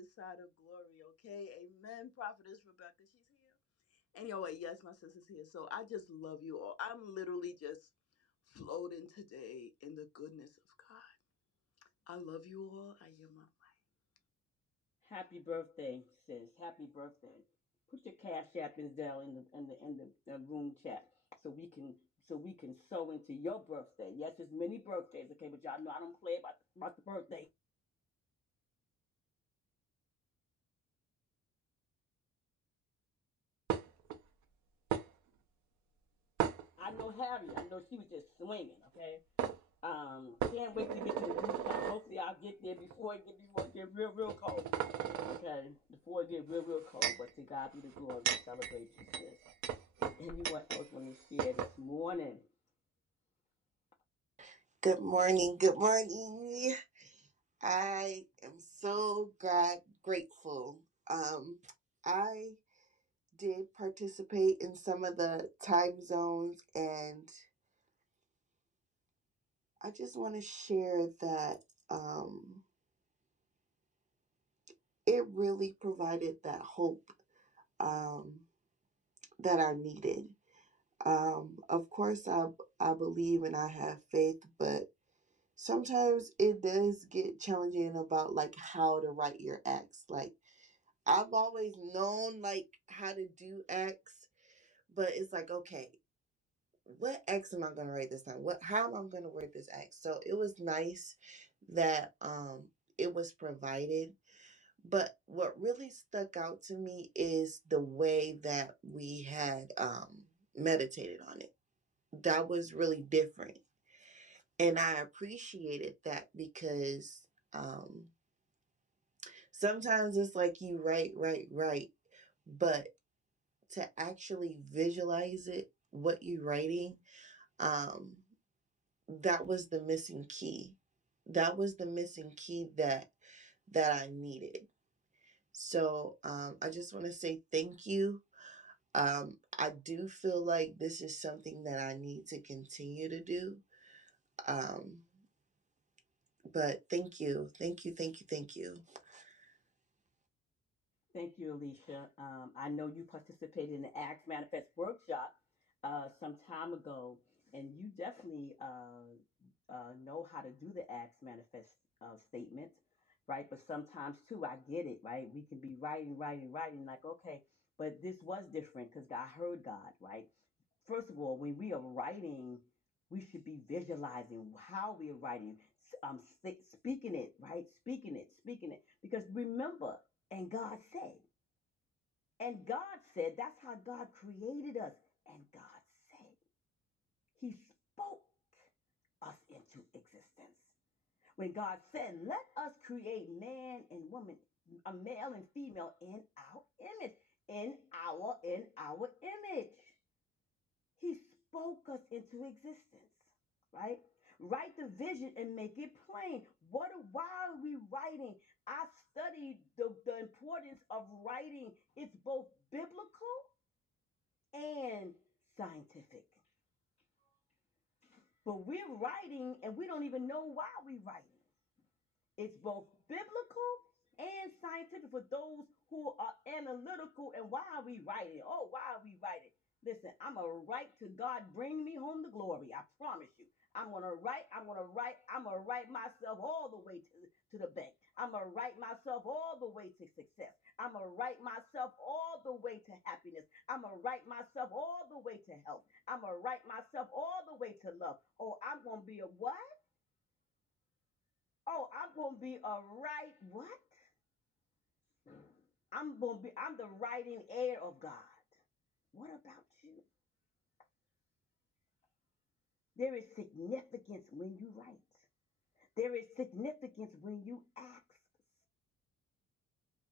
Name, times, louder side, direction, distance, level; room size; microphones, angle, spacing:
voice 1, 0.0-3.1 4.1-7.8 8.5-10.5 10.8-11.2 12.1-13.7, left 7 dB, 55° left, 0.7 m, -46 dB
voice 2, 15.0-17.4 17.9-21.1 21.4-22.0 22.2-27.5 36.8-39.2 39.8-44.7 45.3-49.4 50.0-52.5 151.1-155.3 155.8-157.2 157.5-161.7 162.0-162.7 163.3-167.4 167.8-170.3 170.9-172.6 173.1-180.0 180.3-181.2 182.4-185.0 185.3-185.8 186.1-186.3 187.4-187.7 188.0-188.2 188.5-188.7 189.2-190.5 191.2-194.4 194.7-197.2 197.5-199.9 201.0-203.1 203.7-213.5 214.5-215.2 215.6-216.2 218.0-221.2 222.4-223.9 224.2-225.7 225.9-229.5 229.8-233.5 233.7-237.9 238.2-240.1 240.4-240.5 240.8-249.7 251.7-254.1 255.3-255.5 255.9-258.4 259.1-260.0 263.0-265.0 266.0-268.0, left 4 dB, 25° left, 0.5 m, -44 dB
sound 1, 33.7-34.2 34.9-35.0 36.4-37.1 37.5-37.7 38.9-39.0 39.4-39.6 40.4-42.0 42.8-42.9 43.6-43.7 44.2-45.4 46.5-47.3 47.9-50.9 51.1-51.2 51.4-51.7, right 8 dB, 70° right, 0.6 m, -37 dB
voice 3, 54.8-57.1 57.6-60.8 61.1-61.6 62.0-62.6 63.4-67.4 69.8-71.6 71.9-72.6 75.1-77.0 77.8-78.4 79.4-80.3 81.0-82.5 82.8-84.8 85.6-90.3 91.1-93.9 95.0-95.9 96.9-102.7 103.0-104.5 104.8-110.2 110.5-111.5 112.1-113.5 114.0-117.2 117.5-118.1 119.2-121.9 122.1-122.9 123.7-125.6 125.9-128.2 129.1-130.7 131.3-134.7 135.5-144.1 144.4-145.0 146.5-149.3, right 4 dB, 25° right, 0.7 m, -35 dB
2.4 x 2.4 x 2.6 m
cardioid pair, 90°, 30 cm